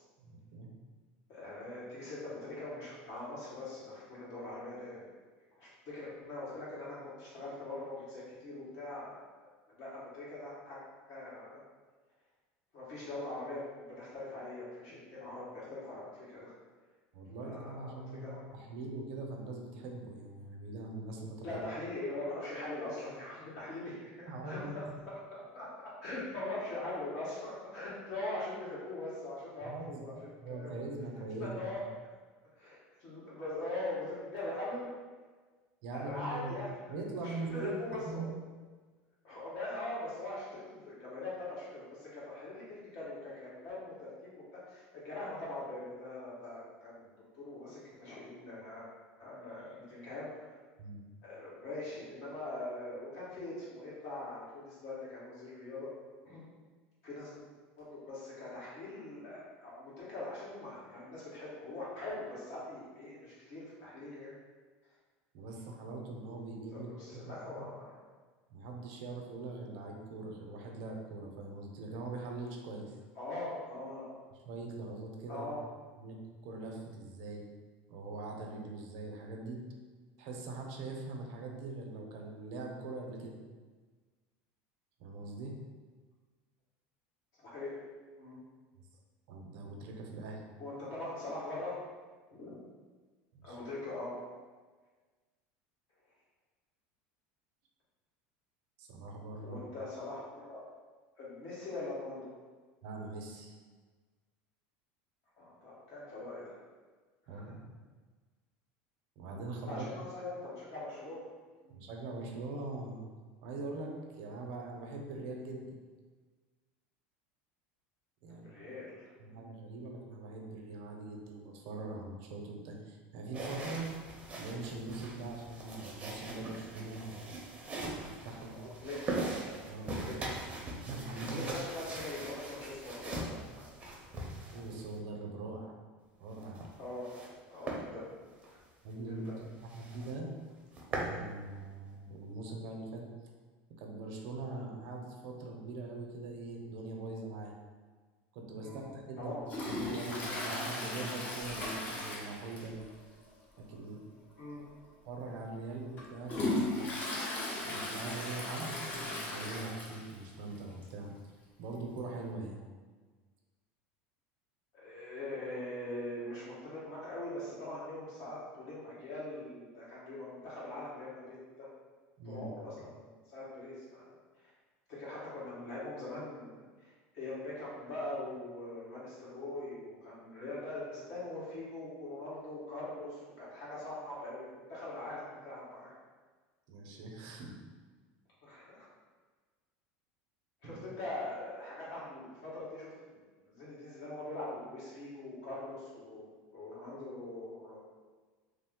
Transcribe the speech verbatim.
آآ دي ستة ميكانيكا ومش على مصر بس، ده في كل الدول العربية دايمًا. أفتكر إن أنا قُلت لك إن أنا كنت اشتغلت برّه وجنسيات كتير وبتاع، لأ أبو تريكة ده حاجة ما فيش دولة عربية بتختلف عليه، ما فيش اتنين عرب بيختلفوا على أبو تريكة ده. والله ده حاجة عشان تح- تحليل وكده، فالناس بتحبه يعني، بعيدا عن الناس اللي لأ طالعين. تحليل إيه، هو ما بيعرفش يحلل أصلًا يا عم تحليل إيه هو هو ما بيعرفش يحلل أصلًا ده هو عشان بيحبوه بس وعشان اه نعرفه بالظبط، وعشان هو يتكلموا. كاريزما إنما كاريزما. هو بس آه بت بجد بيحلل يعني عادي يعني بيطلع من عشان الزيت بيحبوه بس هو هو بقى اه بس هو عشان الكماليه بتاعته عشان بيحبوه، بس كتحليل تكنيكال وككلام وترتيب وبتاع. الجراحه طبعا لان ده ده كان دكتور وماسك الناشئين آه، آه، نوتنجهام. مم. آه، ماشي انما آه، وكان في اسمه ايه بتاع تونس ده اللي كان وزير الرياضه في ناس برضه بس كتحليل آه، ابو تريكه عشان مع يعني الناس بتحبه هو حلو بس ساعات بي- بيقلش كتير في التحليل يعني. بس حلاوته ان هو بيجيب لك بس لا فكرة هو محدش يعرف يقولها غير لعيب كورة، غير واحد لاعب كورة، فاهم قصدي؟ لكن هو ما بيحللش كويس. اه اه شوية لحظات كده، اه يقول لك الكورة لفت ازاي، وهو عدى رجله ازاي، الحاجات دي تحس محدش هيفهم الحاجات دي غير لو كان لاعب كورة قبل كده، فاهم قصدي؟ صحيح. مم. بس انت ابو تريكة في الاهلي. وانت طبعا صلاح بره. ابو تريكة اه. صلاح بره. وانت صلاح بره ميسي ولا رونالدو؟ لا انا ميسي. آه طب كان فضائي ده. اه وبعدين خلي بالك، عشان اه صحيح انت مشجع برشلونة. بشجع برشلونة، وعايز اقول لك يعني انا بقى- أنا بحب الريال جدا يعني. بالريال. حاجة غريبة لكن أنا بحب الريال عادي جدا، وبتفرج على ماتشات وبتاع. يعني في فترة اللي هي مش الموسم ده عشان أنا ما بشجعش غير برشلونة، أفتحه بقى ليه؟ وأتفرج عليه. ليه بقى بتاع السنة اللي فاتت ماتشات برضه؟ إيه بس هو مدرب رائع، رائع. اه اه جدا قبل جدا. الموسم اللي احنا فيه ده و- والموسم بقى اللي فات كانت برشلونة قعدت فترة كبيرة قوي كده، إيه الدنيا بايظة معاه. كنت بستمتع مم. جدا اه بالريال وببقى قاعد بظبط كده بعيش واللعيبة، لكن مم. اتفرج على الريال وتلاقيها بتلعب بيلعب وهو مبسوط ومستمتع وبتاع، برضه كورة حلوة يعني. إيه، مش متفق معاك قوي بس طبعا ليهم ساعات وليهم اجيال ده كان بيبقى منتخب العالم ريال مدريد ده طول مم. عمره اصلا من ساعه بيريز. افتكر حتى كنا بنلعبهم زمان ايام بيكهام بقى وفان ستروي وكان ريال بقى كريستيانو وفيجو ورونالدو وكارلوس وكانت حاجه صعبه قوي منتخب العالم بتلعب معاه. ماشي. شفت انت حاجات عن الفتره دي شفت زين الدين زيدان وهو بيلعب ولويس فيجو وكارلوس و- ورونالدو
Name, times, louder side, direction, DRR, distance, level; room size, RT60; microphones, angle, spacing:
voice 1, 0.2-0.7 17.1-21.6 24.2-24.7 29.6-31.8 35.8-36.6 36.9-38.3 50.8-51.0 65.3-66.9 67.3-67.7 68.5-72.9 74.5-75.5 76.0-77.5 77.9-79.6 80.2-83.3 85.0-85.6 89.3-90.5 93.4-93.6 98.8-99.6 102.8-103.5 107.3-107.7 109.2-109.9 111.7-113.1 113.4-115.7 118.2-118.5 119.2-123.9 124.4-127.3 128.0-128.8 129.7-130.1 130.6-131.5 134.3-135.7 136.2-136.6 138.8-140.3 140.9-143.0 143.7-147.5 148.3-149.4 149.8-152.9 153.6-154.0 155.0-157.0 157.6-161.1 161.6-162.6 172.2-172.5 186.7-187.6 190.6-190.8, right 3 dB, 65° right, 1 dB, 0.6 m, -42 dB
voice 2, 1.3-5.1 5.6-10.8 11.1-11.6 12.7-16.5 17.4-17.9 18.2-18.5 21.4-24.1 24.4-24.9 25.5-25.7 26.0-30.8 31.4-31.8 32.5-34.8 35.9-36.9 37.2-38.2 39.2-48.9 49.2-50.6 51.2-55.9 56.2-56.4 57.0-57.3 57.8-64.3 66.7-68.0 73.1-74.2 75.3-75.6 87.4-87.8 88.2-88.4 90.6-91.8 92.3-92.6 93.4-94.2 99.4-100.6 101.2-102.3 105.4-106.6 107.3-107.5 109.7-111.3 111.6-111.8 118.4-119.4 125.2-125.3 128.4-129.3 129.9-130.4 131.0-133.9 136.8-137.2 137.5-138.1 139.0-139.4 148.6-148.9 149.2-149.5 154.4-154.6 164.7-171.7 172.2-174.5 174.9-186.0 188.4-188.9 190.6-197.8, left 2 dB, 60° left, -8 dB, 1.5 m, -42 dB
sound 1, 123.3-135.0 136.3-137.3 137.7-137.8 138.3-138.5 138.9-139.0 139.3-139.4 139.7-140.1 140.5-141.2, right 2 dB, 25° right, 0.6 m, -41 dB
Toilet flush, 149.5-152.9 153.2-153.3 153.7-153.8 154.7-154.8 155.3-160.2 160.6-160.7 160.8-160.9 162.0-162.1, left 1 dB, 35° left, 0.8 m, -37 dB
3.1 x 2.0 x 3.6 m, 1.4 s
supercardioid pair, 120°, 5 cm